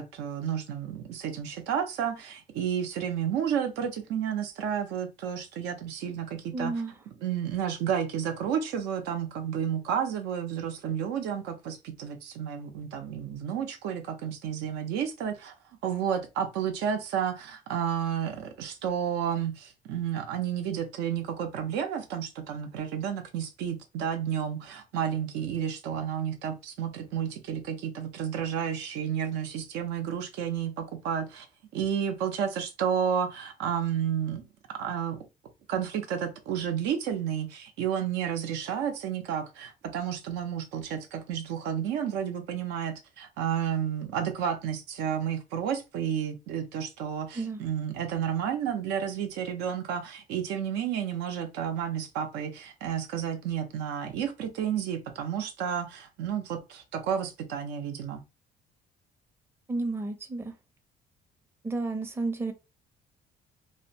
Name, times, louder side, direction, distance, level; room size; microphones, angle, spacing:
voice 1, 0.0-6.7 7.2-15.5 15.8-31.5 31.7-35.2 35.7-58.2, right 8 dB, 90° right, 0.6 m, -31 dB
voice 2, 6.5-6.9 47.4-47.6 59.7-60.5 61.6-62.5, right 3 dB, 15° right, 0.5 m, -31 dB
2.7 x 2.1 x 2.7 m
cardioid pair, 110°, 17 cm